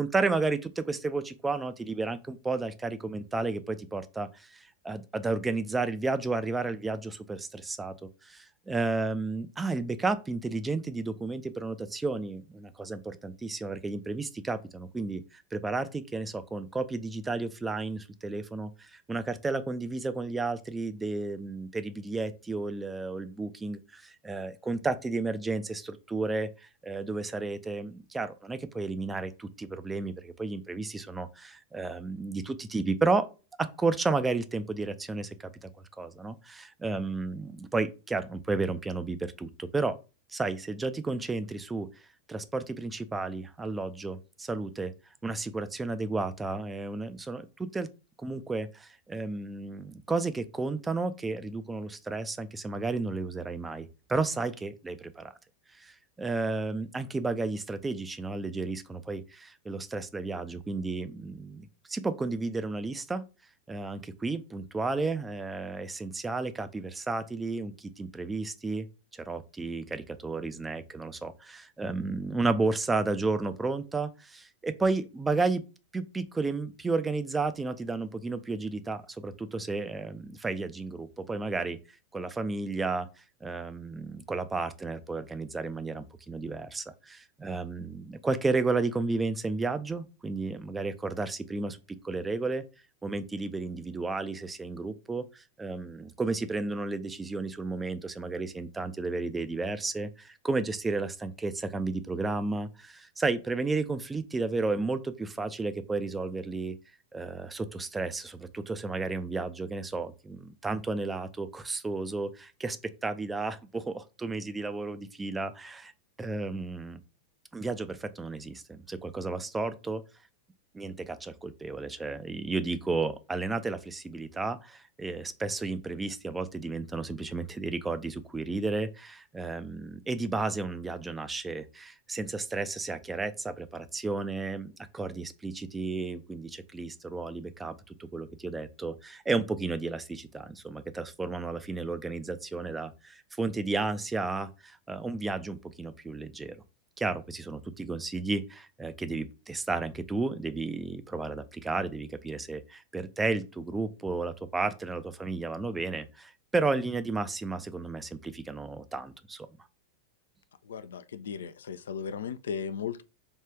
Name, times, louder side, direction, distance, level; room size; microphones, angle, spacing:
voice 1, 0.0-33.3 33.6-35.7 36.0-40.0 40.3-41.9 42.3-44.9 45.2-47.9 48.2-55.3 55.7-63.3 63.7-68.9 69.1-75.6 75.9-81.8 82.1-83.1 83.4-92.6 93.0-106.8 107.1-112.8 113.0-115.9 116.2-117.0 117.5-120.0 120.7-146.6 147.0-159.5, right 3 dB, 10° right, 0.4 m, -32 dB
voice 2, 160.6-163.0, left 7 dB, 65° left, 0.3 m, -36 dB
3.5 x 2.4 x 4.4 m
figure-of-eight pair, 90°, 0 cm